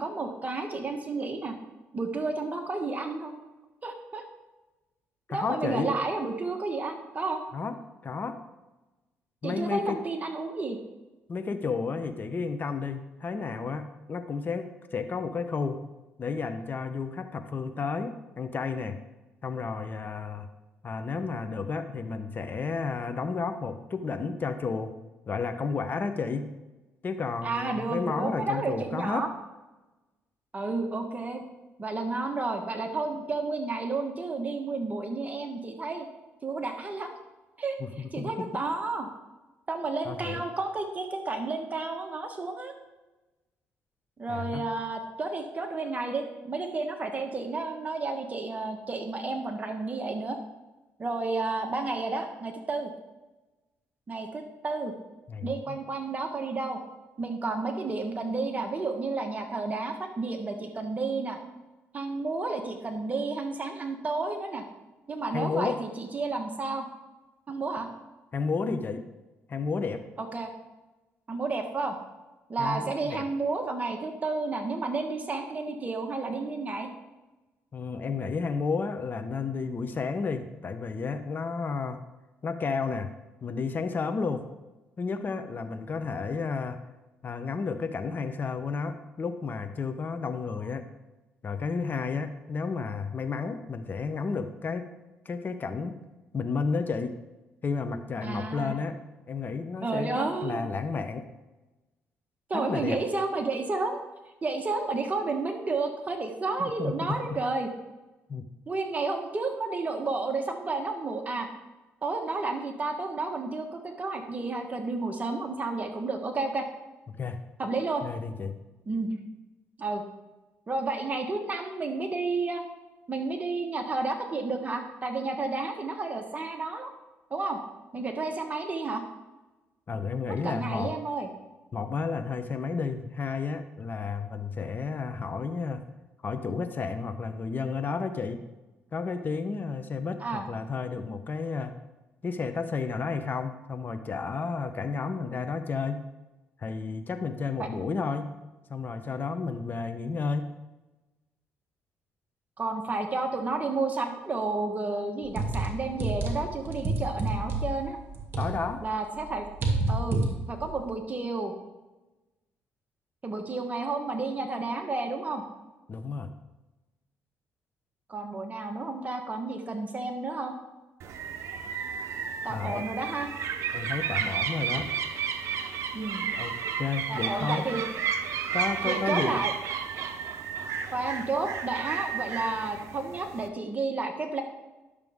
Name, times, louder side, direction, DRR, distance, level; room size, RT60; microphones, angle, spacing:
voice 1, 0.0-1.5 1.9-3.3 3.8-4.2 5.3-7.4 9.4-10.8 27.4-29.3 30.5-31.4 31.8-36.1 36.4-37.2 37.6-37.8 38.1-39.1 39.7-42.7 44.2-50.4 51.0-52.9 54.1-54.9 55.4-56.8 57.2-61.4 61.9-64.6 65.1-66.9 67.5-67.9 70.2-70.5 71.3-71.9 72.5-76.9 98.2-98.8 99.8-100.7 102.5-104.0 104.4-107.7 108.7-111.5 112.0-116.7 117.6-118.0 118.9-119.1 119.8-120.0 120.7-122.6 123.1-126.9 127.3-127.6 127.9-129.0 130.4-131.3 140.2-140.4 147.6-147.7 152.6-158.0 158.8-159.5 159.9-160.2 160.5-161.5 163.2-165.4 168.1-170.5 172.4-173.3 175.9-176.2 177.1-177.8 178.8-179.5 180.9-184.4, right 3 dB, 30° right, 4 dB, 1.4 m, -31 dB
voice 2, 5.3-5.9 7.5-7.8 8.0-8.4 9.4-10.0 11.3-15.8 16.2-19.0 19.4-20.5 20.8-24.9 25.3-26.5 27.0-29.3 37.8-38.5 40.0-40.4 44.3-44.7 55.3-55.8 65.3-65.8 68.3-69.0 69.5-70.0 72.6-73.2 77.7-82.0 82.4-83.1 83.4-84.5 85.0-86.8 87.2-90.9 91.4-94.9 95.2-96.0 96.3-97.1 97.6-99.0 99.3-101.2 102.5-103.0 106.6-107.4 108.3-108.4 117.1-117.4 118.0-118.6 129.9-131.0 131.7-135.8 136.2-138.4 138.9-141.7 142.2-146.0 146.6-148.3 148.7-150.5 158.4-158.8 165.9-166.3 172.5-172.9 173.7-174.9 176.4-177.6 178.5-179.4, left 4 dB, 40° left, 8 dB, 0.9 m, -32 dB
sound 1, 155.2-158.9 159.1-160.8, right 2 dB, 45° right, 1.8 m, -29 dB
sound 2, 171.0-183.5, right 7 dB, 70° right, 0.7 m, -32 dB
11.0 x 6.7 x 3.6 m, 1.1 s
cardioid pair, 80°, 5 cm